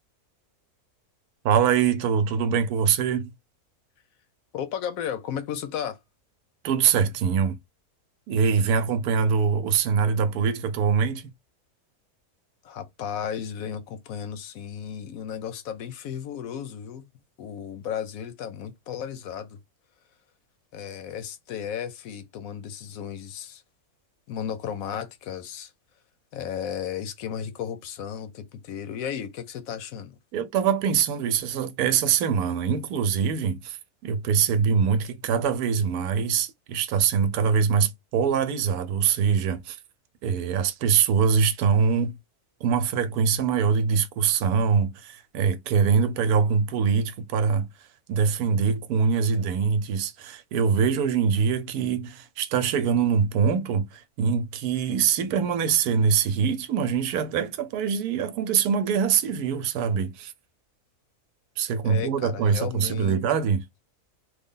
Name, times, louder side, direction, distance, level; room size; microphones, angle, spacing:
voice 1, 1.4-3.3 6.6-7.6 8.3-11.3 30.3-33.8 34.0-39.8 40.2-42.2 42.6-47.7 48.1-60.3 61.6-63.6, right 6 dB, 85° right, 1.1 m, -23 dB
voice 2, 4.5-6.0 12.6-17.1 17.4-19.6 20.7-23.6 24.3-25.7 26.3-30.2 61.8-63.2, left 8 dB, 75° left, 1.0 m, -34 dB
3.2 x 2.2 x 3.6 m
omnidirectional pair, 1.6 m